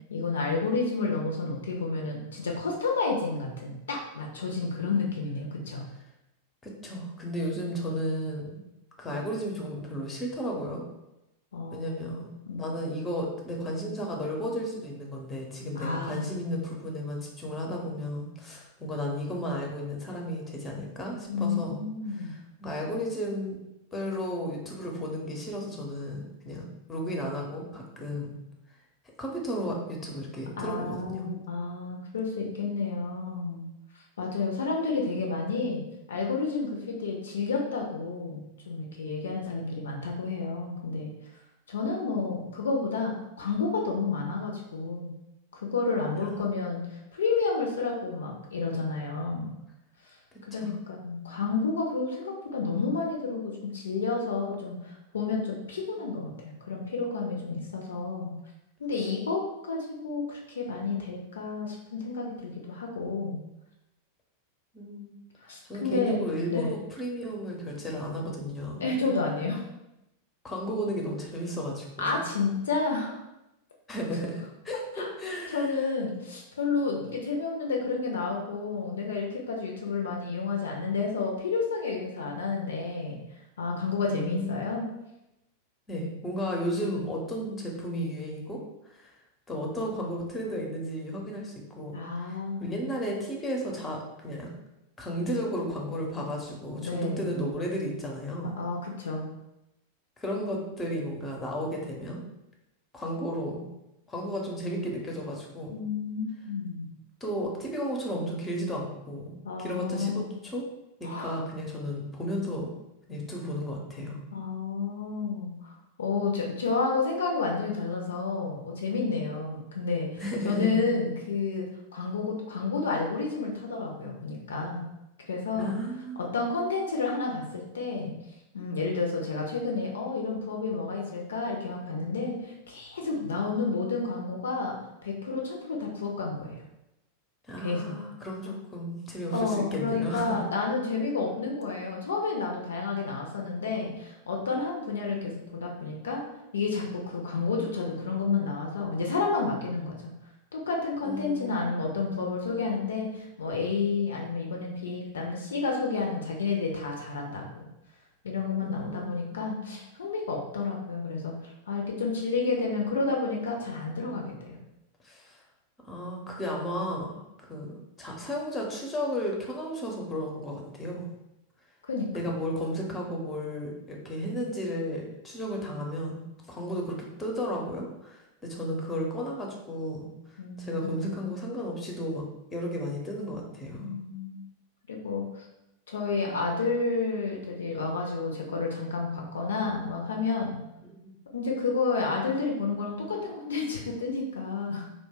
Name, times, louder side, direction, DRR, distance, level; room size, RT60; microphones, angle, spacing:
voice 1, 0.1-5.8 11.5-12.2 12.5-12.9 15.7-16.6 21.3-22.3 30.6-33.6 34.2-35.8 36.1-41.1 41.7-45.1 45.5-46.8 47.1-49.5 50.5-58.3 58.8-63.4 65.5-66.7 68.8-69.6 72.0-73.2 75.0-83.2 83.6-84.8 91.9-92.9 96.7-97.3 98.6-99.3 105.7-106.9 109.4-110.3 111.0-111.4 114.3-115.7 116.0-121.7 121.9-124.8 125.3-125.7 126.2-128.1 128.5-134.8 135.0-136.6 137.6-138.0 138.5-138.6 139.3-146.3 146.5-150.0 150.5-157.7 158.2-164.6 171.9-172.3 180.4-181.3 183.8-184.4 184.9-185.5 185.9-190.6 191.3-194.9, left 4 dB, 65° left, 0 dB, 0.4 m, -30 dB
voice 2, 6.6-8.6 9.0-10.8 11.7-12.2 12.5-21.8 22.2-23.6 23.9-28.4 29.2-31.3 39.4-39.6 46.2-46.5 50.6-50.7 64.7-65.1 65.7-68.9 70.4-72.2 73.9-75.7 84.1-84.8 85.9-88.6 88.9-89.1 89.5-94.5 95.0-98.7 100.2-102.2 102.9-103.7 104.1-105.7 107.2-110.7 111.0-112.7 113.1-114.2 120.2-120.8 125.5-126.3 137.5-140.4 151.0-151.7 158.6-159.2 165.0-165.4 165.8-167.2 167.5-171.1 172.1-182.3 182.5-183.9 186.1-186.4 190.8-191.2, equal, 15° left, -1 dB, 0.6 m, -34 dB
2.4 x 2.1 x 3.6 m, 0.91 s
figure-of-eight pair, 90°, 0 cm